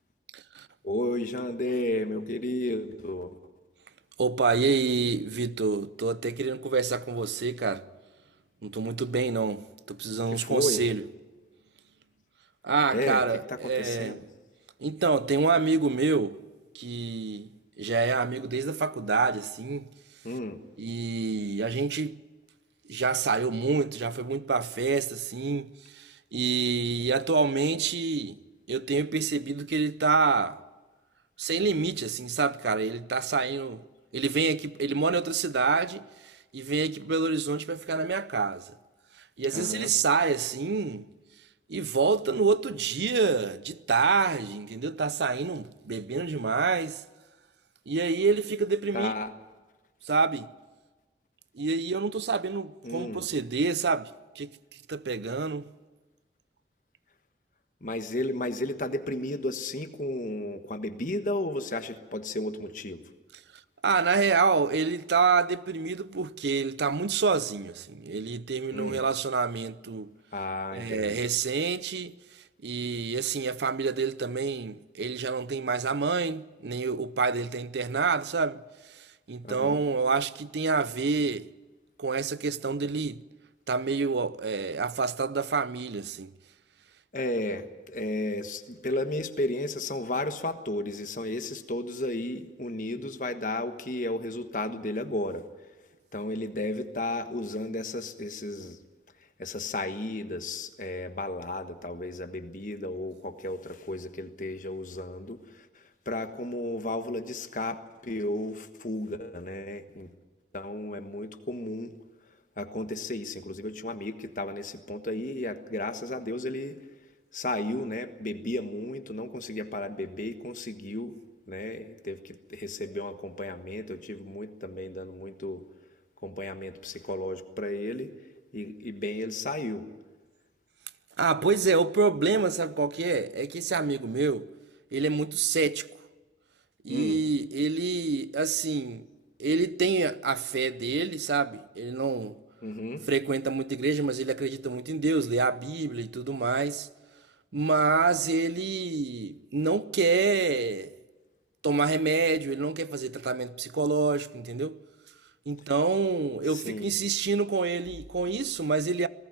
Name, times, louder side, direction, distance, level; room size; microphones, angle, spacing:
voice 1, 0.3-0.7 4.2-7.8 8.6-11.0 12.6-14.2 14.8-16.4 16.7-17.5 17.8-19.9 20.8-22.2 22.9-25.7 26.0-28.4 28.7-30.6 31.4-33.8 34.1-36.1 36.5-38.7 39.4-41.1 41.7-47.0 47.9-49.1 50.1-50.5 51.5-54.1 54.4-54.5 54.9-55.7 63.8-70.1 70.7-72.2 72.6-78.6 79.3-81.5 82.0-83.2 83.7-86.3 131.2-134.5 134.9-135.9 136.8-139.0 139.4-142.4 143.1-146.9 147.5-150.9 151.6-154.8 155.5-159.1, right 4 dB, 75° right, 0.6 m, -27 dB
voice 2, 0.8-3.3 10.3-10.8 12.9-13.2 13.5-14.2 20.2-20.6 39.5-39.9 48.9-49.3 52.8-53.2 57.8-63.0 68.7-69.0 70.3-71.2 79.4-79.8 87.1-95.4 96.1-98.8 99.4-105.7 106.1-110.1 110.5-111.9 112.6-116.8 117.3-121.1 121.5-125.6 126.2-128.1 128.5-129.9 136.9-137.2 142.6-143.0 156.5-156.9, left 1 dB, 45° left, 1.3 m, -33 dB
19.5 x 17.5 x 9.5 m
head